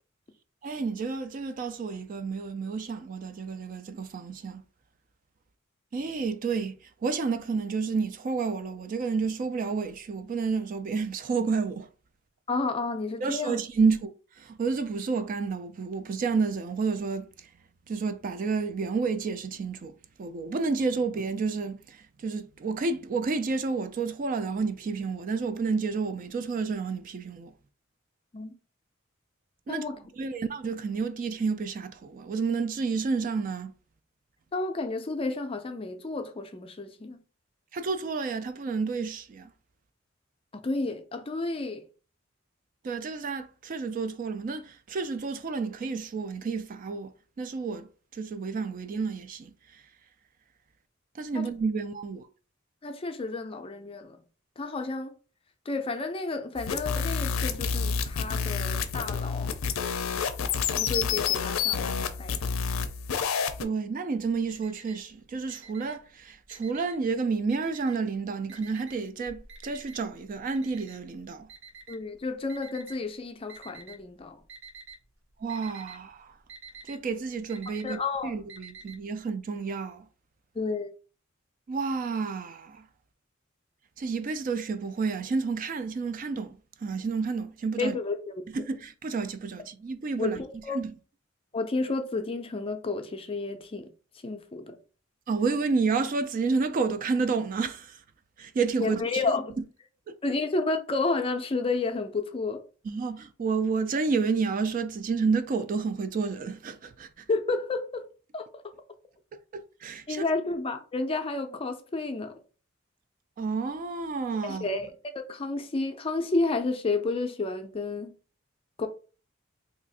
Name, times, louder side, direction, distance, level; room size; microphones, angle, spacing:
voice 1, 0.6-4.6 5.9-11.9 13.2-14.1 14.4-17.5 17.9-27.5 29.7-29.8 30.2-33.7 37.7-39.5 42.8-49.8 51.1-52.3 63.6-71.5 75.4-76.3 76.8-80.1 81.7-82.8 84.0-87.9 88.5-90.4 90.7-90.9 95.3-98.0 98.4-99.4 100.1-100.2 102.8-107.3 109.5-110.2 113.4-114.6, right 4 dB, 40° right, 0.3 m, -30 dB
voice 2, 12.5-13.6 28.3-28.5 29.7-30.0 34.5-37.2 40.5-41.8 51.3-51.4 52.8-54.2 54.6-55.1 55.7-59.5 60.6-62.8 71.9-74.4 77.8-78.3 80.6-80.9 87.8-88.3 90.2-90.8 91.5-93.9 94.2-94.8 98.8-99.5 100.2-102.6 107.3-108.1 108.3-108.5 110.1-112.3 114.4-114.9 115.3-118.1 118.8-118.9, left 3 dB, 30° left, 0.4 m, -31 dB
sound 1, 56.6-63.6, left 6 dB, 90° left, 0.4 m, -29 dB
Alarm, 64.2-65.1 65.5-67.1 67.5-68.1 68.5-73.0 73.5-74.1 74.4-75.0 75.3-79.0, right 4 dB, 65° right, 0.7 m, -48 dB
2.7 x 2.5 x 4.0 m
head